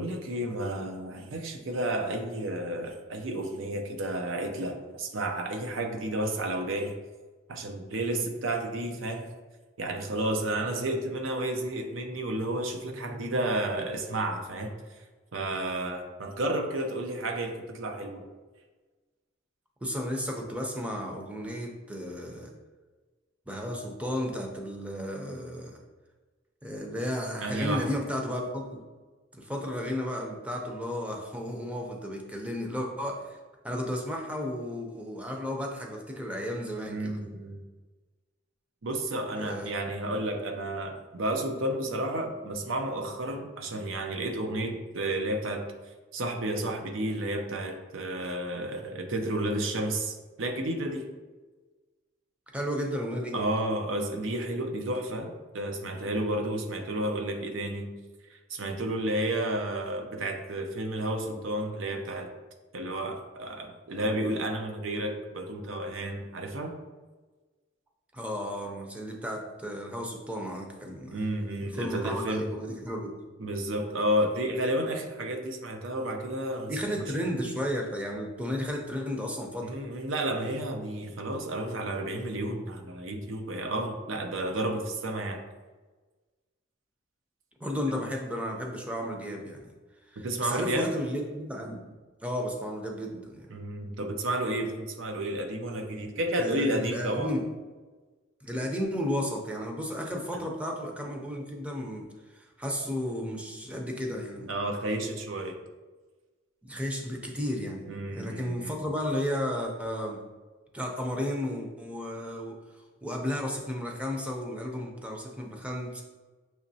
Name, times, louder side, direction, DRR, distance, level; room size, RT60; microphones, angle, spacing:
voice 1, 0.0-7.0 7.5-9.3 9.8-15.0 15.3-18.3 27.4-27.9 36.9-37.6 38.8-45.6 46.1-51.1 53.3-57.9 58.3-62.3 62.7-66.8 71.1-72.5 73.4-77.1 79.6-85.4 90.2-90.9 93.5-97.3 104.5-105.6 107.9-108.9, right 1 dB, 80° right, 5 dB, 0.6 m, -31 dB
voice 2, 19.8-22.5 23.5-25.8 26.6-28.8 29.3-33.4 33.6-37.2 39.4-39.9 52.5-53.5 68.1-71.2 71.6-73.2 76.7-79.8 87.6-89.7 90.1-91.8 92.2-93.5 96.4-97.4 98.4-104.5 106.6-107.8 108.1-110.2 110.7-112.6 113.0-116.0, equal, 5° right, 1 dB, 0.5 m, -33 dB
6.3 x 3.0 x 2.7 m, 1.3 s
head